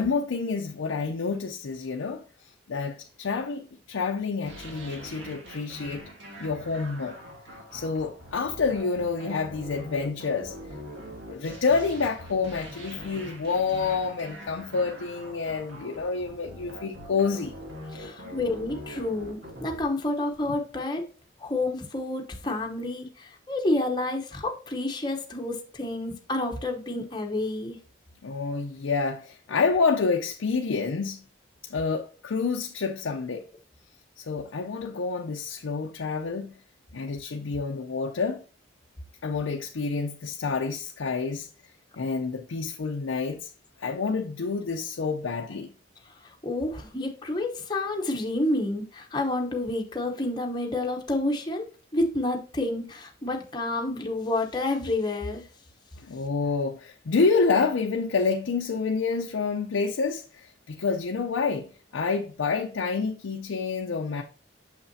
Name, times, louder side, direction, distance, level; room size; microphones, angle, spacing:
voice 1, 0.0-6.1 6.4-7.2 7.7-10.5 11.3-17.5 17.8-17.9 18.2-18.4 28.2-31.2 31.7-33.4 34.2-36.5 36.9-38.4 39.2-41.5 42.0-43.5 43.8-45.7 56.0-64.2, left 4 dB, 90° left, 0.5 m, -28 dB
sound 1, 4.4-19.9, equal, 80° right, 1.7 m, -43 dB
voice 2, 17.9-21.0 21.4-27.8 46.2-51.6 51.9-55.4, left 2 dB, 20° left, 0.8 m, -29 dB
6.5 x 5.6 x 2.7 m
head